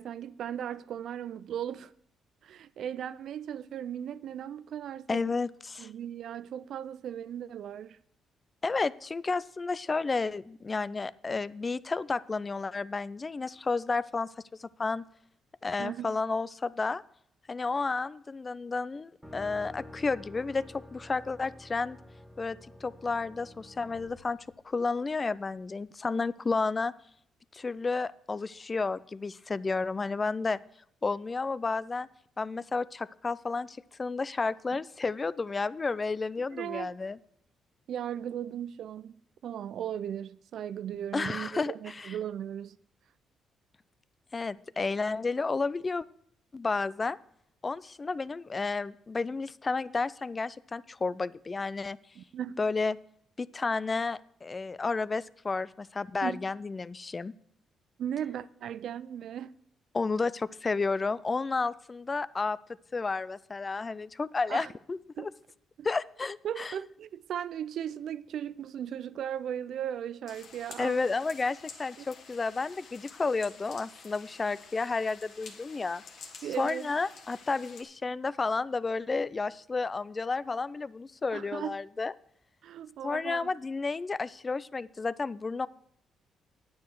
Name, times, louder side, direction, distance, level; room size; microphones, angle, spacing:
voice 1, 0.0-1.9 2.4-5.3 5.8-8.0 15.8-16.2 36.5-37.0 37.9-39.1 39.4-42.8 52.2-52.6 56.2-56.4 58.0-59.5 64.5-64.7 65.2-65.3 65.8-65.9 66.4-71.0 72.0-72.1 76.4-76.9 81.3-81.8 82.6-83.5, right 9 dB, 70° right, 0.4 m, -37 dB
voice 2, 5.1-5.9 8.6-14.3 14.6-15.0 15.6-17.0 17.5-22.0 22.4-24.4 24.6-26.9 27.5-30.6 31.0-32.1 32.4-37.2 41.1-42.2 44.3-46.0 46.5-47.2 47.6-52.0 52.6-53.0 53.4-57.3 59.9-62.6 62.9-65.3 65.8-66.7 70.8-76.0 76.6-82.1 83.0-85.7, left 4 dB, 30° left, 0.3 m, -31 dB
sound 1, 19.2-25.1, left 1 dB, 5° right, 1.4 m, -50 dB
sound 2, 70.3-77.8, left 5 dB, 70° left, 1.8 m, -50 dB
9.5 x 9.3 x 4.6 m
cardioid pair, 90°, 0 cm